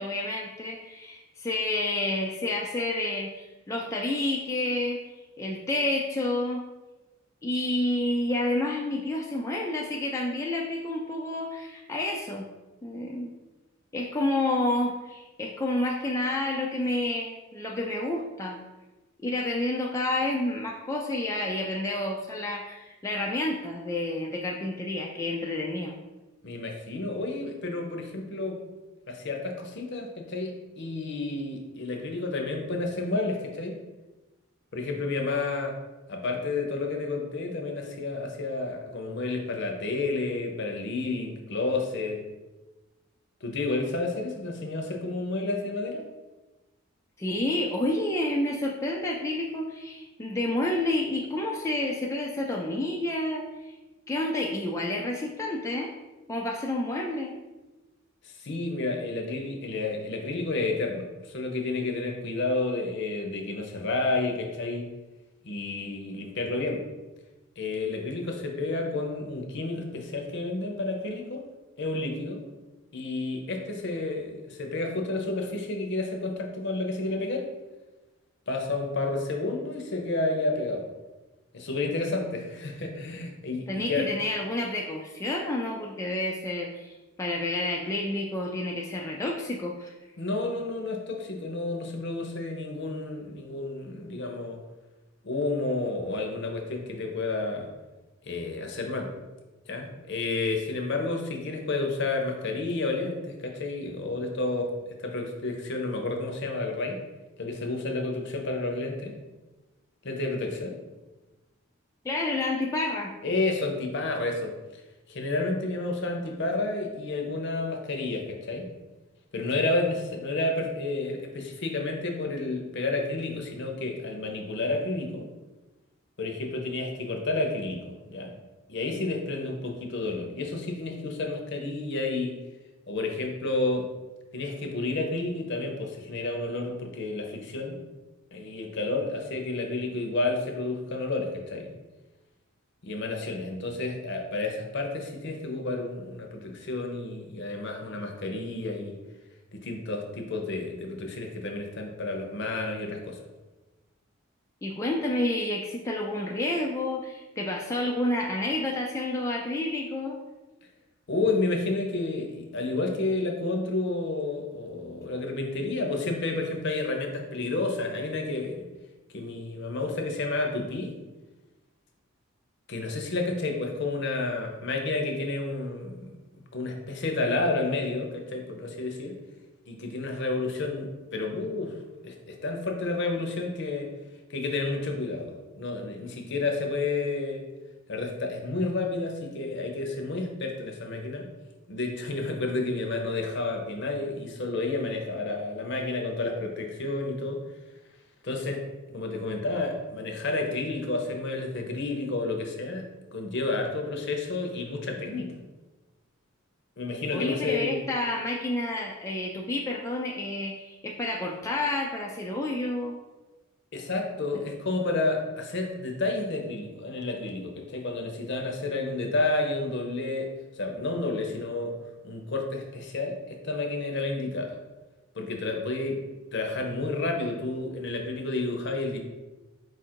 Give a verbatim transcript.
obviamente, sé, sé hacer eh, los tabiques, el techo y además mi tío hace muebles, así que también le aplico un poco a eso. Eh, es como, es como más que nada lo que me, lo que me gusta, ir aprendiendo cada vez más cosas y, a- y aprender a usar la, la herramienta de, de carpintería, que es entretenido. Me imagino. Oye, pero por ejemplo, hacía hartas cositas, ¿cachai? Y el acrílico también pueden hacer muebles, ¿cachai? Por ejemplo, mi mamá, aparte de todo lo que te conté, también hacía, hacía como muebles para la tele, para el living, closet. ¿Tu tío igual sabe hacer eso? ¿Te enseñó a hacer como muebles de madera? Sí, oye, me sorprende el acrílico de mueble y cómo se, se pega esa tornilla. ¿Qué onda? Igual es resistente, ¿eh? Como para hacer un mueble. Sí, mira, el acrílico, el, el acrílico es eterno, solo que tiene que tener cuidado de, de que no se raye, ¿cachai? Y limpiarlo bien. Eh, el acrílico se pega con un químico especial que venden para acrílico, es un líquido, y este se, se pega justo en la superficie que quiere hacer contacto con la que se quiere pegar, pasa un par de segundos y se queda ya pegado. Es súper interesante. y, y Tenéis que queda- tener alguna precaución o no, porque debe ser, para pegar acrílico tiene que ser retóxico. No, no, no, no es tóxico, no, no se produce ningún, ningún, digamos, humo o alguna cuestión que te pueda eh, hacer mal, ¿ya? Eh, sin embargo, si quieres puedes usar mascarilla o lentes, ¿cachai? O de estos, esta protección, no me acuerdo cómo se llama, el ray, lo que se usa en la construcción para los lentes, lentes de protección. Claro, la antiparra. Eso, antiparra, eso. Generalmente mi mamá usaba antiparra y alguna mascarilla, ¿cachai? Pero no era, neces- no era per- eh, específicamente por el pegar acrílico, sino que al manipular acrílico, por ejemplo, tenías que cortar acrílico, ¿ya? Y ahí sí desprende un poquito de dolor. Y eso sí tienes que usar mascarilla y, o por ejemplo, tenías que pulir acrílico y también pues, se genera un olor porque la fricción y el calor hacía que el acrílico igual se produzcan olores, ¿cachai? Y emanaciones. Entonces, a- para esas partes sí tienes que ocupar un- una protección y, y además una mascarilla y distintos tipos de, de protecciones que también están para las manos y otras cosas. Y cuéntame, ¿y ¿existe algún riesgo? ¿Te pasó alguna anécdota haciendo acrílico? Uy, me imagino que al igual que la contru o, o la carpintería, pues siempre, por ejemplo, hay herramientas peligrosas. Hay una que, que mi mamá usa que se llama tupí, que no sé si la cachai, pues es como una máquina que tiene un, como una especie de taladro en medio, ¿cachai? Por así decir, y que tiene una revolución, pero uf, es, es tan fuerte la revolución que, que hay que tener mucho cuidado. No, ni siquiera se puede, la verdad está, es muy rápida, así que hay que ser muy experto en esa máquina. De hecho, yo me acuerdo que mi mamá no dejaba que nadie, y solo ella manejaba la, la máquina con todas las protecciones y todo. Entonces, como te comentaba, manejar acrílico, hacer muebles de acrílico o lo que sea, conlleva harto proceso y mucha técnica. Me imagino que no Oye, pero sé. esta máquina, eh, tupí, perdón, eh, es para cortar, para hacer hoyo. Exacto, es como para hacer detalles de acrílico, en el acrílico, ¿cachai? Cuando necesitan hacer algún detalle, un doble, o sea, no un doble, sino un corte especial, esta máquina era la indicada. Porque tra puede trabajar muy rápido, tú en el acrílico dibujabas el,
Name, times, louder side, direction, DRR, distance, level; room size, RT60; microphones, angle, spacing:
voice 1, 0.0-5.0 5.4-6.6 7.4-12.5 12.8-13.3 13.9-18.6 19.2-25.9 47.2-53.7 54.1-55.9 56.3-57.3 83.7-89.9 112.0-113.1 154.6-160.2 207.1-213.0, left 1 dB, 15° left, -1 dB, 0.3 m, -29 dB
voice 2, 26.4-28.6 29.1-33.7 34.7-35.7 36.1-42.2 43.4-46.1 58.2-64.9 65.4-66.8 67.6-71.4 71.8-72.4 72.9-77.5 78.5-80.9 81.5-84.1 90.2-94.6 95.2-97.7 98.2-99.1 99.7-104.7 105.0-107.0 107.4-109.1 110.0-110.8 113.2-114.5 115.1-118.7 119.3-125.2 126.2-128.3 128.7-132.4 132.9-133.9 134.3-137.7 138.3-141.7 142.8-149.0 149.5-153.2 161.1-168.7 169.1-170.9 172.7-179.2 179.7-181.7 182.0-183.9 184.3-187.4 187.9-191.3 191.7-197.4 198.2-198.6 198.9-205.3 206.8-207.8 213.7-220.3 220.6-221.7 222.0-224.5 225.1-226.0 226.3-229.0, left 2 dB, 60° left, 3 dB, 0.7 m, -30 dB
4.6 x 2.5 x 4.4 m, 1.1 s
head